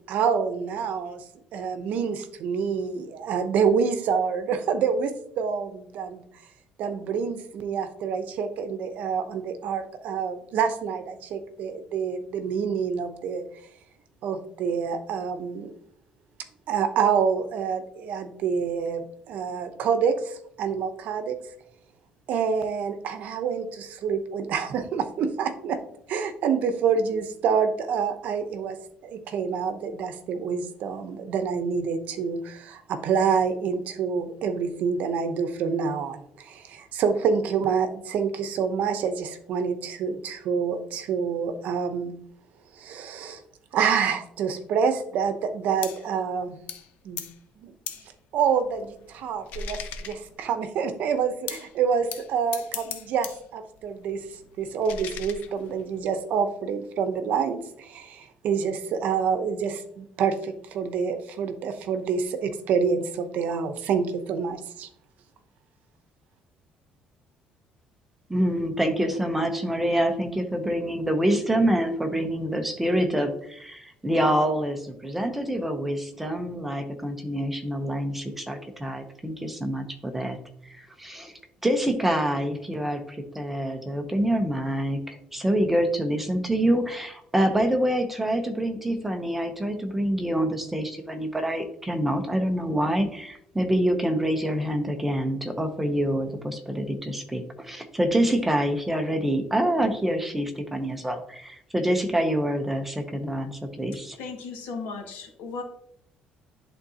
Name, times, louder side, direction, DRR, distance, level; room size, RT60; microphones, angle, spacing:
voice 1, 0.1-1.2 1.5-6.2 6.8-13.4 14.2-15.7 16.7-21.4 22.3-25.8 26.1-28.8 29.0-42.1 42.8-43.4 43.7-46.6 47.0-47.2 47.6-47.7 48.3-54.2 54.6-64.9, right 6 dB, 60° right, 9 dB, 0.8 m, -27 dB
sound 1, 45.8-46.1 46.7-46.9 47.2-47.4 47.9-48.1 48.6-50.6 51.5-51.7 52.1-53.5 53.8-56.0, left 7 dB, 70° left, 0.7 m, -39 dB
voice 2, 68.3-80.4 80.6-81.3 81.6-104.2, right 1 dB, 5° right, 6 dB, 0.7 m, -26 dB
voice 3, 104.2-105.6, left 4 dB, 90° left, 2 dB, 1.6 m, -36 dB
11.0 x 3.7 x 2.8 m, 0.72 s
cardioid pair, 160°, 3 cm